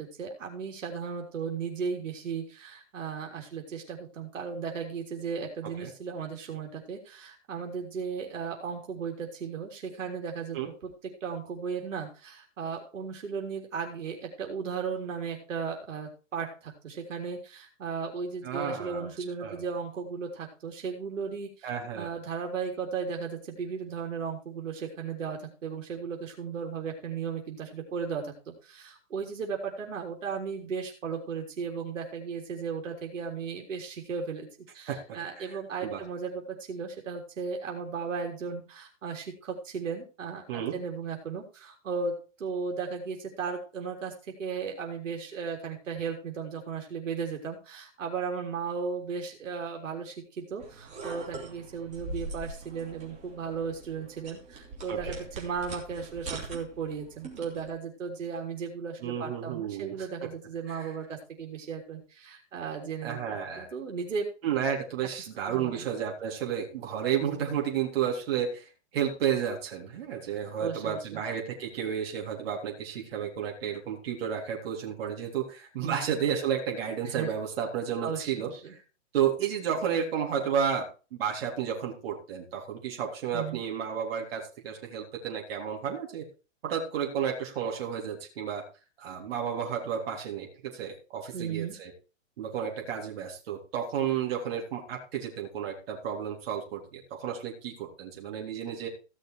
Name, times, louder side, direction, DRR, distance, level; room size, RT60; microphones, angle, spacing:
voice 1, 0.0-10.9 11.2-21.7 21.9-34.5 34.7-44.1 44.4-64.3 65.5-65.9 70.6-71.2 75.8-76.1 77.0-77.3 78.0-78.7 83.3-83.6 91.3-91.8, right 5 dB, 80° right, 1 dB, 3.6 m, -36 dB
voice 2, 18.4-19.1 19.4-19.6 21.6-22.1 34.9-36.0 40.5-40.7 54.9-55.2 59.0-60.1 60.7-60.9 63.0-63.7 64.4-68.6 68.9-78.8 79.1-86.2 86.6-88.6 89.0-91.9 92.4-98.9, right 8 dB, 50° right, 0 dB, 3.6 m, -32 dB
sound 1, 50.6-57.7, right 3 dB, 20° right, 2.9 m, -42 dB
16.0 x 6.4 x 4.8 m, 0.34 s
hypercardioid pair, 155°, 38 cm